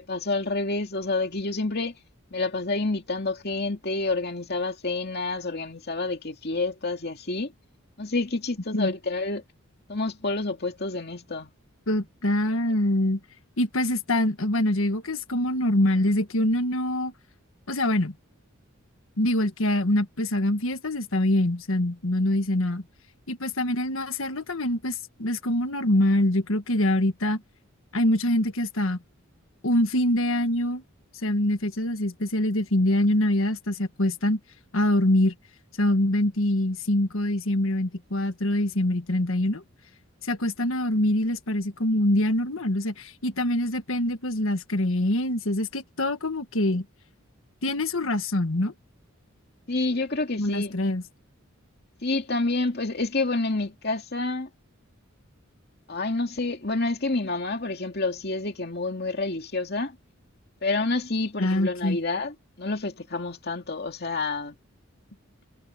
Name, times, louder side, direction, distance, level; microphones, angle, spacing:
voice 1, 0.0-1.9 2.3-7.5 8.0-9.4 9.9-11.5 49.7-50.8 52.0-54.5 55.9-60.0 60.6-64.5, left 3 dB, 50° left, 2.5 m, -28 dB
voice 2, 11.9-13.2 13.6-17.1 17.7-18.1 19.2-22.8 23.3-27.4 27.9-29.0 29.6-30.8 31.2-34.4 34.7-35.3 35.8-39.6 40.2-46.8 47.6-48.7 50.4-51.0 61.4-62.0, left 1 dB, 75° left, 1.6 m, -24 dB
head